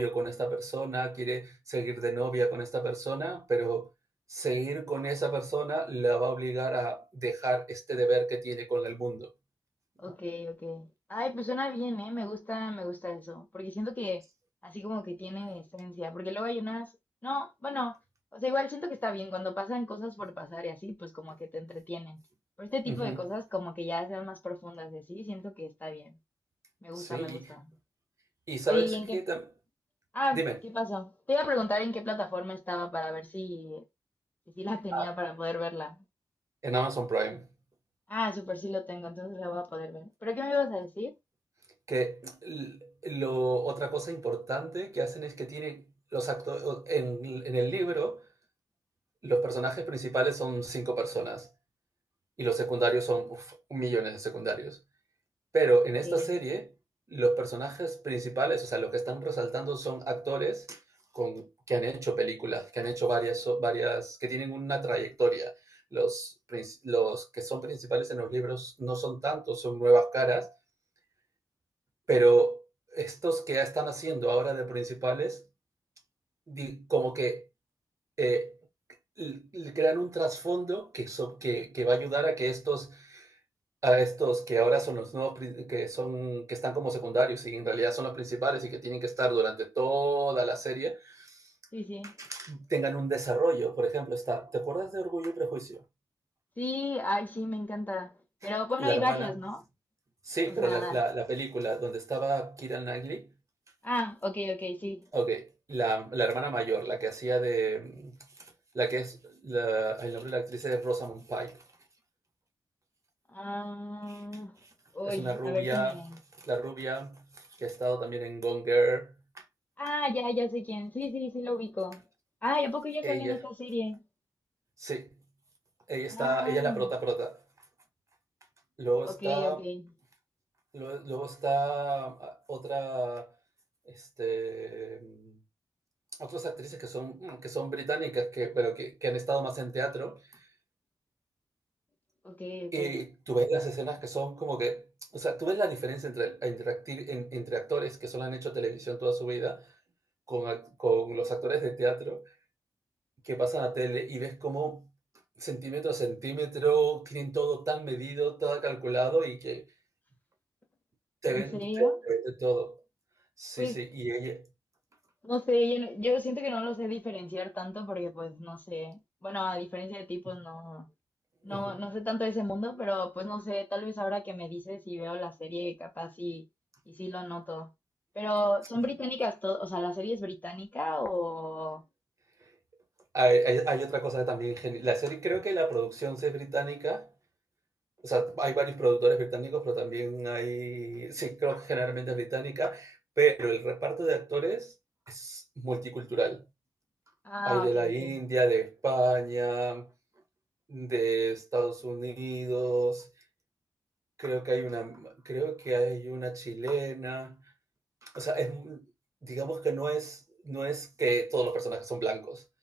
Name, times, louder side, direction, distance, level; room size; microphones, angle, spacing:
voice 1, 0.0-3.9 4.3-9.3 10.0-10.1 22.9-23.2 26.9-27.5 28.5-29.5 30.3-30.6 34.9-35.1 36.6-37.5 41.9-45.8 46.1-48.2 49.2-51.5 52.4-54.8 55.5-56.7 57.1-60.8 61.1-70.5 72.1-72.6 72.9-75.4 76.5-77.4 78.2-78.5 79.2-83.3 83.8-91.4 92.2-95.8 98.4-98.5 98.8-99.3 100.3-103.3 105.1-108.2 108.7-111.6 114.1-114.2 115.0-116.0 116.4-117.3 117.6-119.2 123.0-123.4 124.8-125.1 125.9-127.4 128.8-129.6 130.7-133.3 133.9-135.4 136.2-140.2 142.7-144.8 145.1-149.7 150.3-152.3 153.2-154.9 155.4-159.6 161.2-162.7 163.4-164.5 171.5-171.8 183.1-187.1 188.0-194.7 195.1-196.4 197.5-199.9 200.7-203.1 204.2-207.4 208.0-208.9 209.2-212.4, right 3 dB, 40° right, 0.8 m, -30 dB
voice 2, 10.0-14.2 14.6-16.9 17.2-18.0 18.3-22.2 22.6-26.1 26.8-27.6 28.7-29.2 30.1-33.8 34.5-36.0 38.1-41.1 56.1-56.3 91.7-92.1 96.6-98.1 98.4-99.6 100.5-101.0 103.8-105.0 113.3-114.5 114.9-116.2 119.8-122.0 122.4-124.0 126.1-126.9 129.1-129.9 142.2-143.0 161.3-161.9 163.6-163.8 165.2-170.9 171.4-176.4 176.9-177.7 178.2-181.8 197.2-198.2, left 2 dB, 20° left, 0.5 m, -34 dB
3.9 x 2.0 x 2.3 m
wide cardioid pair, 110°, 8 cm